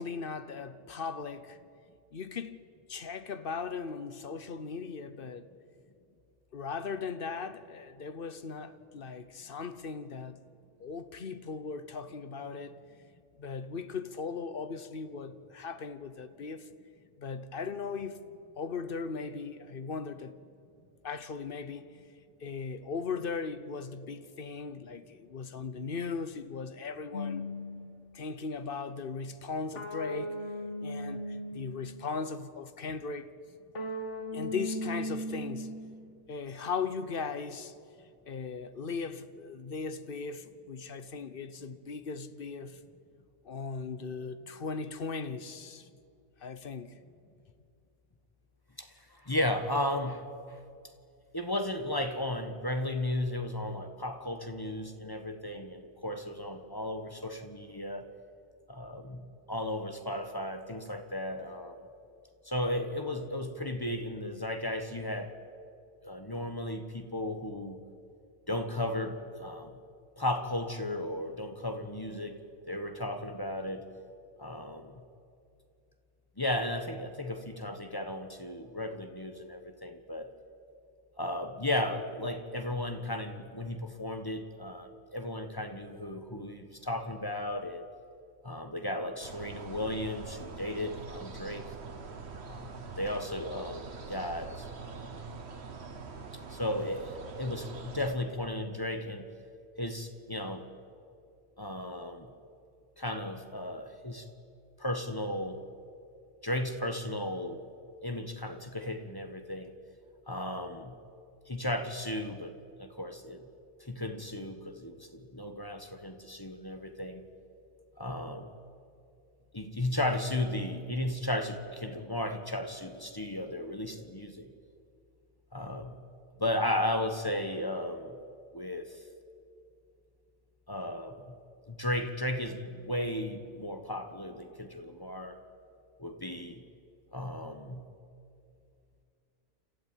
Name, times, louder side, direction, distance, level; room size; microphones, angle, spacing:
voice 1, 0.0-1.6 2.1-2.6 2.9-5.5 6.5-10.4 10.8-12.8 13.4-16.7 17.2-18.2 18.6-20.3 21.0-21.9 22.4-27.4 28.1-30.4 30.8-33.3 34.3-35.7 36.3-37.7 38.3-42.8 43.4-45.9 46.4-47.0, left 5 dB, 50° left, 1.0 m, -38 dB
sound 1, 27.1-28.2 29.7-32.2 33.7-36.2, left 1 dB, 75° left, 2.0 m, -38 dB
voice 2, 48.8-50.2 50.5-50.6 51.3-58.1 58.7-61.9 62.4-65.3 66.0-67.8 68.5-69.8 70.2-72.4 72.7-73.9 74.4-75.0 76.4-80.3 81.2-87.9 88.4-91.7 92.4-95.1 96.3-99.3 99.8-100.7 101.6-102.3 103.0-104.2 104.8-105.6 106.4-107.6 108.0-109.7 110.3-111.0 111.4-113.5 113.8-117.2 118.0-118.5 119.5-124.5 125.5-126.0 126.4-128.2 128.5-129.0 130.7-131.4 131.7-135.4 136.0-136.6 137.1-137.8, left 1 dB, 20° left, 1.4 m, -35 dB
sound 2, 89.2-98.1, right 4 dB, 60° right, 1.6 m, -44 dB
28.0 x 13.5 x 9.1 m
omnidirectional pair, 1.3 m